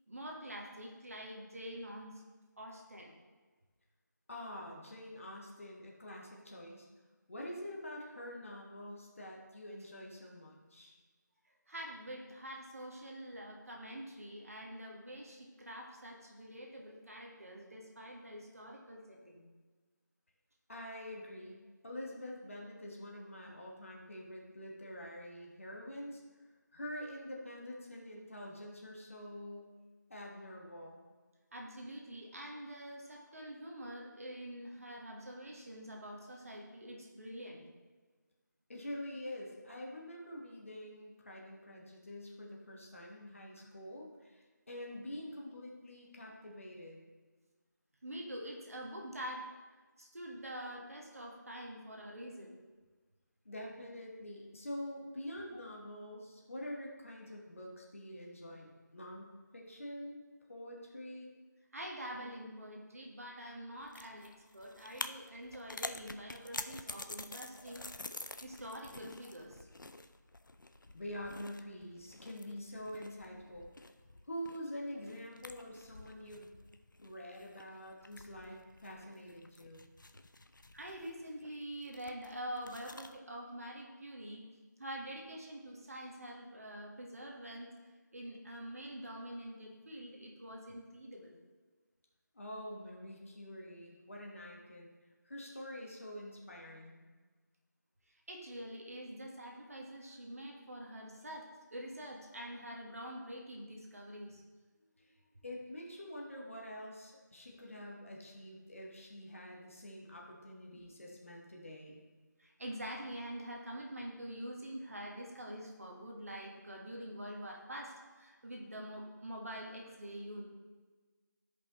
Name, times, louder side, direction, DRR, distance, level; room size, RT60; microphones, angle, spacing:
voice 1, 0.1-2.2 2.6-3.1 11.7-19.5 31.5-37.6 48.0-49.5 50.0-52.5 55.5-55.6 61.7-67.8 68.4-69.7 80.7-84.4 84.8-87.7 88.1-91.3 98.1-104.4 105.1-105.4 110.7-110.8 112.4-120.5, equal, 50° right, 0 dB, 1.4 m, -46 dB
voice 2, 4.3-6.9 7.3-11.0 20.7-26.2 26.7-29.7 30.1-31.0 38.7-47.0 53.4-60.2 60.5-61.3 70.9-73.7 74.3-76.5 77.0-79.9 92.3-94.9 95.2-97.0 105.4-112.0, left 1 dB, 45° left, -2 dB, 1.4 m, -46 dB
sound 1, 63.8-83.2, left 2 dB, 80° left, 0.5 m, -49 dB
14.0 x 5.4 x 3.0 m, 1.4 s
figure-of-eight pair, 165°, 10 cm